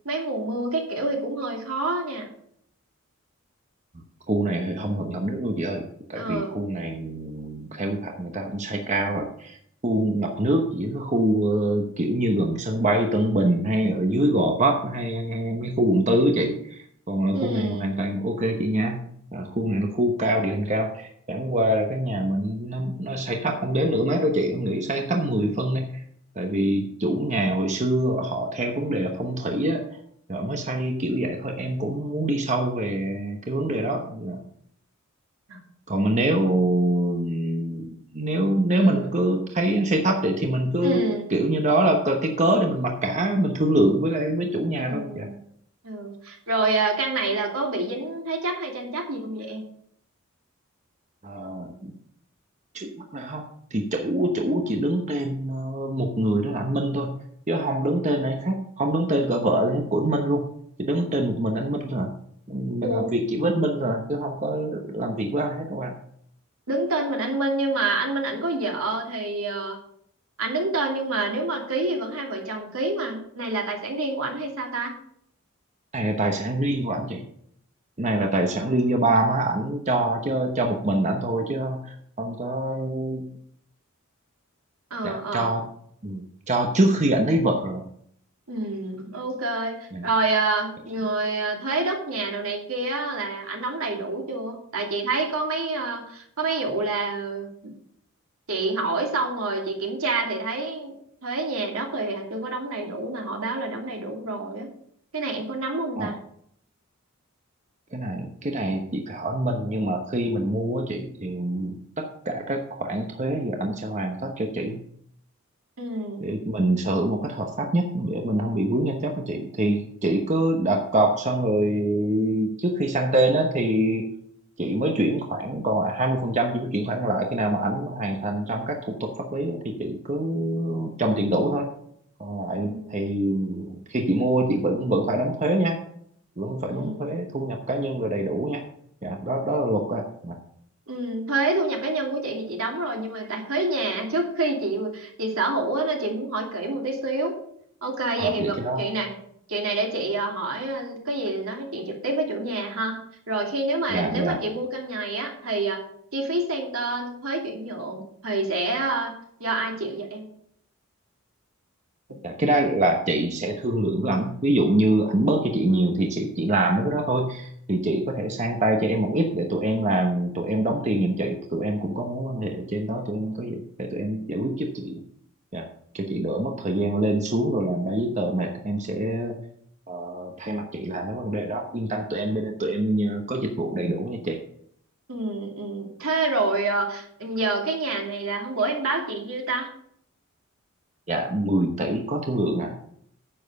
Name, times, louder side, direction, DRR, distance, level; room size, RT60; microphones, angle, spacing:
voice 1, 0.0-2.3 6.1-6.6 17.3-18.1 35.5-35.6 38.8-39.1 40.8-41.3 44.8-45.3 45.8-49.6 62.8-63.1 66.7-69.8 70.4-74.9 78.6-79.1 84.9-85.5 88.5-97.7 98.5-100.9 101.2-104.7 105.1-106.2 115.8-116.3 132.6-133.0 136.7-137.1 140.9-147.4 147.8-149.2 149.5-153.0 153.3-155.8 156.1-160.3 185.1-189.7, right 2 dB, 80° right, 2 dB, 2.7 m, -27 dB
voice 2, 4.3-19.0 19.3-26.0 26.4-29.9 30.3-34.4 35.9-41.0 41.3-45.3 51.2-51.9 52.7-53.4 53.7-57.1 57.5-60.5 60.8-62.1 62.5-65.9 75.9-77.2 78.0-83.3 85.0-85.6 86.0-87.9 89.9-90.1 106.0-106.1 107.9-114.8 116.2-124.1 124.6-131.7 132.2-135.8 136.4-138.6 139.0-140.4 148.2-148.8 153.9-154.4 162.2-175.0 175.5-175.7 175.9-179.4 179.9-184.4 191.1-192.7, right 1 dB, 35° right, 3 dB, 1.0 m, -25 dB
10.0 x 7.4 x 5.4 m, 0.67 s
head